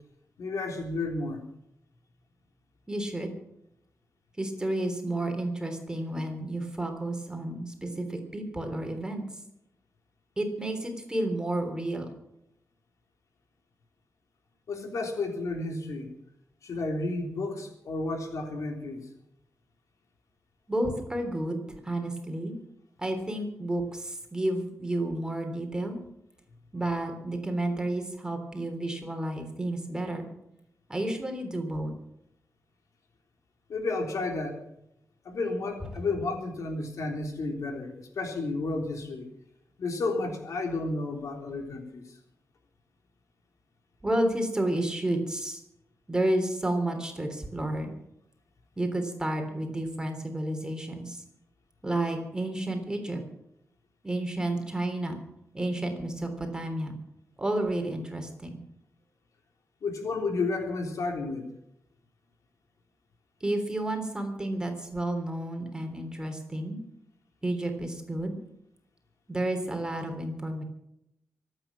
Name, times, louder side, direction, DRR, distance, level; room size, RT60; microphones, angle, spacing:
voice 1, 0.4-1.4 14.7-16.1 16.6-19.1 33.7-34.6 35.2-39.3 39.8-42.1 59.8-61.5, left 3 dB, 85° left, 3 dB, 3.4 m, -32 dB
voice 2, 2.9-3.3 4.4-9.2 10.4-12.1 20.7-22.6 23.0-26.0 26.7-30.3 30.9-31.9 44.0-45.6 46.1-47.9 48.8-51.2 51.8-53.2 54.0-55.1 55.5-57.0 57.4-58.6 63.4-66.8 67.4-68.4 69.3-70.6, right 1 dB, 15° right, 4 dB, 3.4 m, -31 dB
24.0 x 9.0 x 6.1 m, 0.80 s
wide cardioid pair, 130°, 5 cm